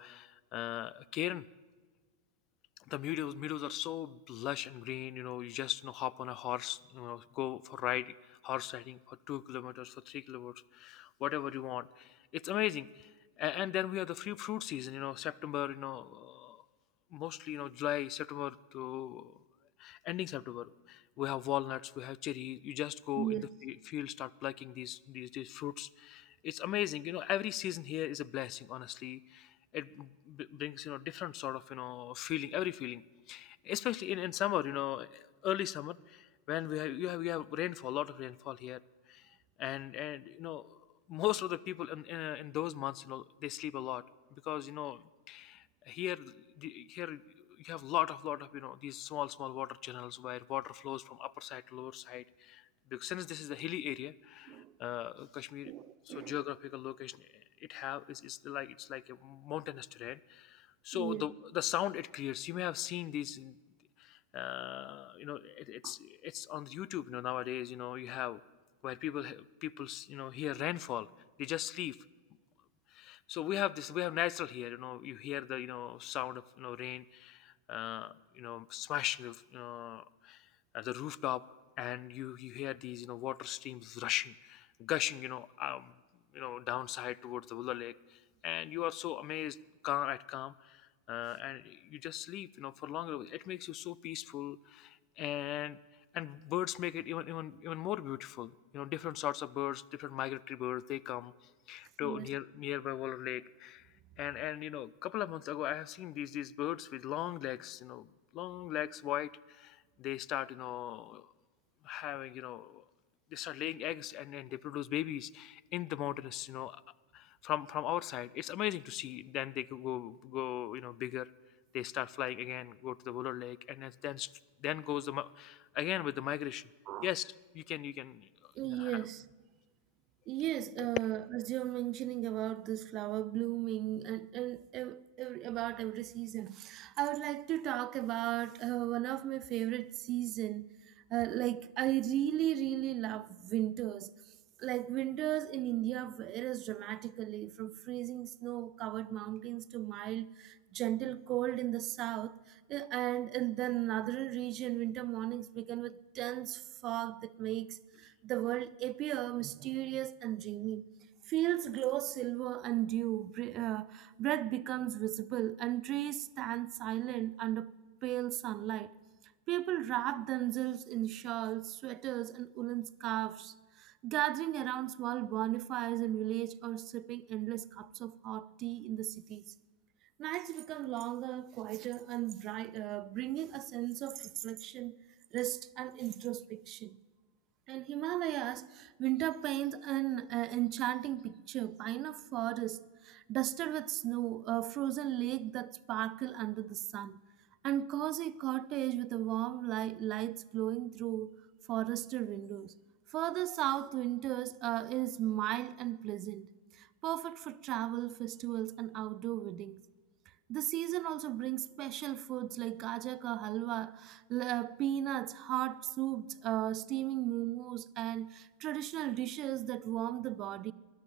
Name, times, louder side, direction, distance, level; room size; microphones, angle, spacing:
voice 1, 0.0-1.5 2.9-16.6 17.1-19.4 19.8-38.8 39.1-40.8 41.1-44.0 44.4-52.6 52.9-55.7 56.1-63.6 64.0-68.4 68.8-71.1 71.4-72.0 72.9-80.5 80.7-85.9 86.3-89.6 89.8-95.8 96.1-101.3 101.7-103.9 104.2-108.1 108.3-111.3 111.8-112.8 113.3-116.8 117.1-121.3 121.7-124.3 124.6-126.7 127.0-129.0 130.8-130.9, left 13 dB, 35° left, 0.4 m, -38 dB
voice 2, 23.2-23.5 54.5-54.7 55.6-56.4 60.9-61.3 65.8-65.9 102.0-102.3 126.9-127.1 128.6-129.2 130.3-144.1 144.6-160.9 161.3-167.7 168.0-168.9 169.5-179.5 180.2-185.0 185.3-187.0 187.7-197.2 197.6-201.3 201.7-202.8 203.1-209.8 210.5-220.7, right 14 dB, 35° right, 0.6 m, -35 dB
13.5 x 11.5 x 8.9 m
figure-of-eight pair, 90°, 0 cm